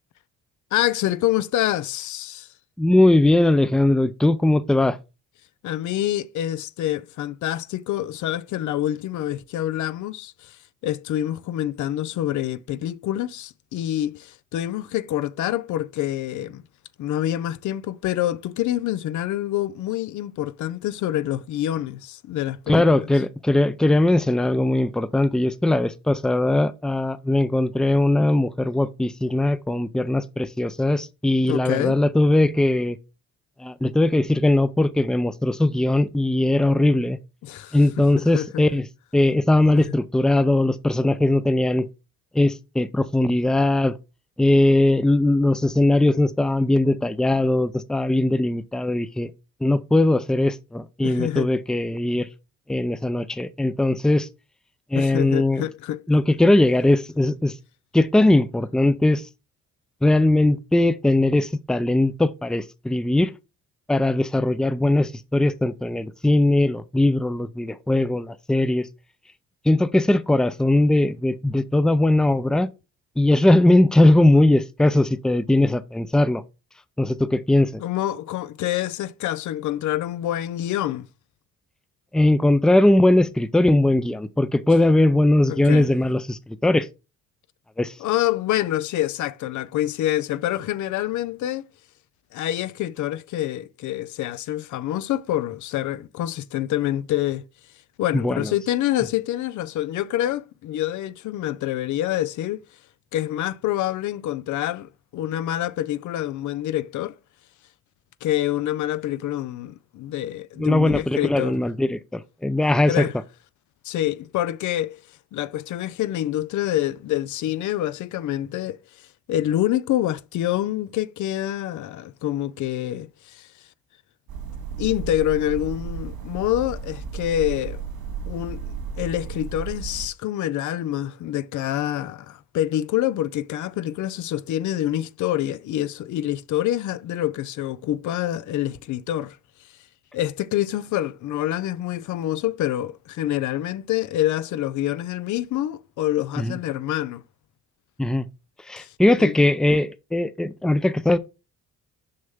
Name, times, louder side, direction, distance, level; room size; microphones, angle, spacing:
voice 1, 0.7-2.5 5.6-10.6 10.8-16.6 17.0-23.0 31.5-32.0 37.4-38.6 39.7-39.9 51.0-51.5 54.9-56.0 77.8-81.1 85.5-85.9 88.0-91.7 92.3-97.4 98.0-102.6 103.1-107.2 108.2-111.6 112.9-113.1 113.8-115.0 115.3-118.8 119.3-123.5 124.8-127.8 128.3-139.4 140.1-147.2 148.8-148.9 149.2-149.4, left 13 dB, 75° left, 0.6 m, -26 dB
voice 2, 2.8-5.0 22.7-33.0 33.6-37.2 37.7-38.8 39.1-41.9 42.3-44.0 44.4-49.3 49.6-52.3 52.7-54.3 54.9-55.6 56.1-57.5 57.9-59.2 60.0-63.3 63.9-68.9 69.7-72.7 73.2-76.4 77.0-77.8 82.1-86.9 87.8-87.9 98.1-98.5 110.6-113.1 146.4-146.5 148.0-148.2 148.7-151.2, left 1 dB, ahead, 0.5 m, -20 dB
sound 1, 124.3-130.1, right 6 dB, 80° right, 2.4 m, -34 dB
6.5 x 5.6 x 3.5 m
cardioid pair, 90°, 30 cm